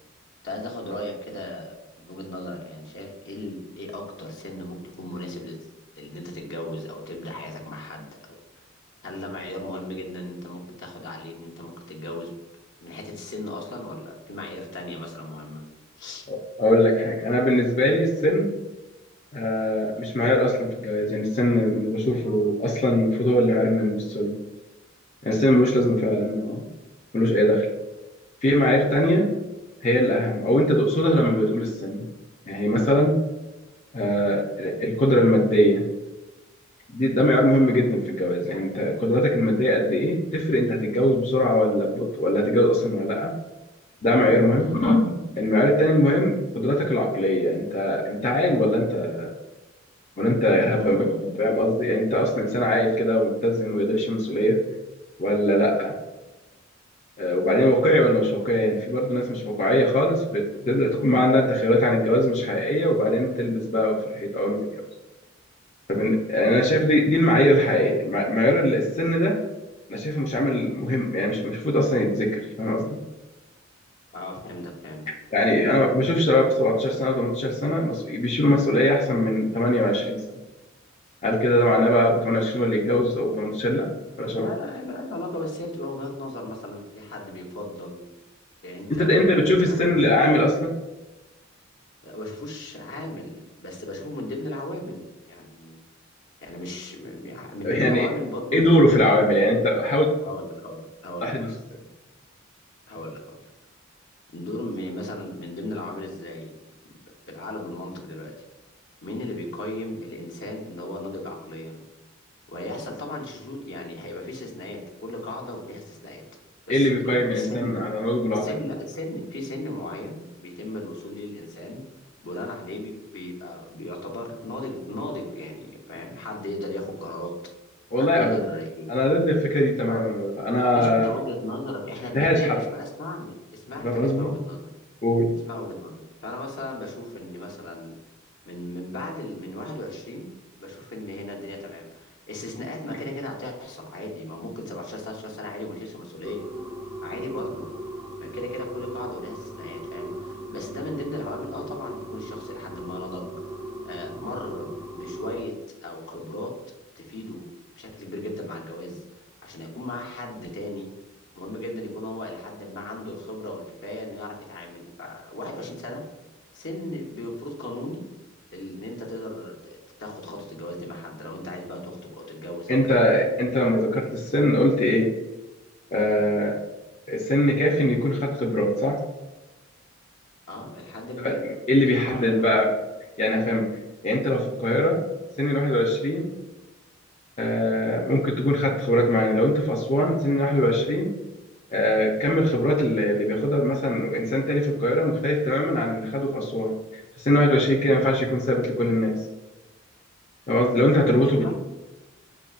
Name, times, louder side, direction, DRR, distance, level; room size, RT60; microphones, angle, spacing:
voice 1, 0.4-5.7 5.9-8.4 9.0-12.3 12.8-15.6 16.0-16.3 44.5-44.8 50.8-51.2 74.1-75.1 84.3-88.0 88.6-89.9 92.0-95.8 96.4-98.8 100.2-101.6 102.9-103.4 104.3-106.5 107.3-108.4 109.0-111.8 112.5-116.2 116.7-117.8 118.3-121.8 122.2-127.4 128.0-128.9 129.9-130.0 130.7-134.7 135.4-138.0 138.4-140.3 140.6-146.5 147.0-147.7 148.2-153.3 153.8-156.6 157.0-160.9 161.3-166.1 166.5-168.1 168.5-173.1 180.5-181.4 181.8-182.6 201.2-201.5, left 1 dB, 60° left, -1 dB, 0.8 m, -36 dB
voice 2, 16.3-18.5 19.3-24.3 25.2-26.6 27.1-27.7 28.4-29.3 29.8-32.1 32.5-33.2 33.9-35.8 36.9-43.3 44.0-49.3 50.2-54.6 55.2-56.0 57.2-64.7 65.9-69.4 69.9-73.0 75.3-80.2 81.2-83.9 84.2-84.5 88.9-90.7 97.6-98.1 98.5-100.1 101.2-101.5 116.7-118.5 127.9-128.4 128.9-131.1 132.1-132.6 133.8-134.3 135.0-135.3 172.7-175.1 175.9-176.6 177.1-179.0 181.2-182.7 183.2-183.7 184.0-185.0 185.4-186.4 187.4-191.1 191.7-199.2 200.5-201.5, left 1 dB, 35° left, -3 dB, 0.6 m, -22 dB
sound 1, 146.2-155.4, right 1 dB, 15° right, 0.6 m, -38 dB
6.7 x 2.3 x 2.4 m, 1.1 s
head